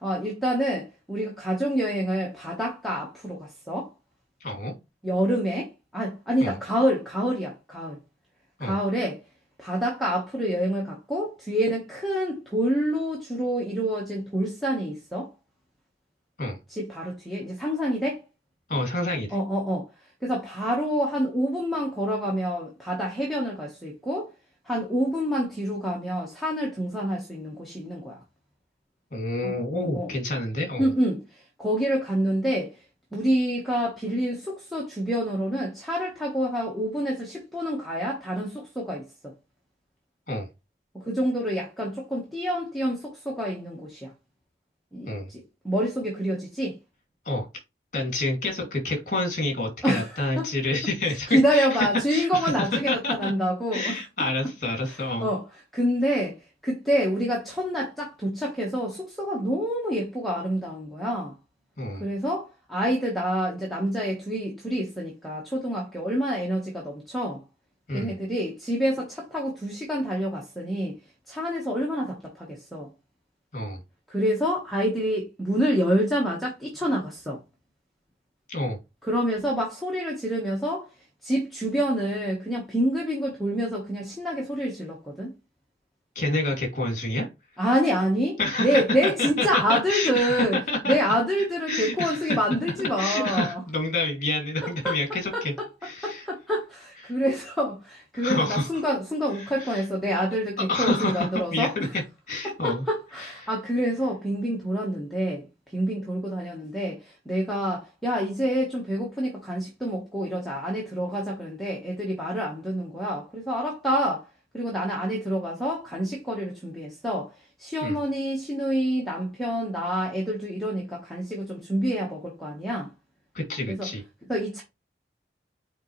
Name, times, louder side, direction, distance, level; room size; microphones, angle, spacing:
voice 1, 0.0-3.9 5.0-8.0 8.6-9.2 9.6-15.3 16.7-18.2 19.3-19.9 20.2-24.3 24.6-28.2 29.4-30.1 30.8-32.8 33.1-39.3 40.9-44.1 44.9-46.8 49.8-50.5 51.1-54.0 54.9-55.4 55.7-56.4 56.6-61.3 62.0-67.4 67.9-71.0 71.3-72.9 74.1-77.4 79.0-80.9 81.2-85.3 87.6-90.6 90.8-93.6 94.6-95.0 95.3-95.7 96.0-101.7 102.4-105.5 105.7-114.3 114.5-117.3 117.6-122.9 123.7-123.9 124.3-124.6, equal, ahead, 1.5 m, -27 dB
voice 2, 4.4-4.7 6.4-6.6 8.6-8.8 16.4-16.6 18.7-19.3 29.1-30.9 40.3-40.5 45.1-45.3 47.3-47.4 47.9-52.5 52.9-53.3 53.7-55.3 61.8-62.0 67.9-68.1 73.5-73.8 78.5-78.8 86.1-87.3 88.4-90.9 91.4-92.4 93.0-95.5 95.8-96.3 97.0-97.1 98.1-98.7 99.3-99.9 100.7-102.0 102.3-102.8 103.2-103.5 117.8-118.0 123.3-124.0, left 2 dB, 45° left, 2.7 m, -28 dB
6.6 x 4.7 x 3.3 m
head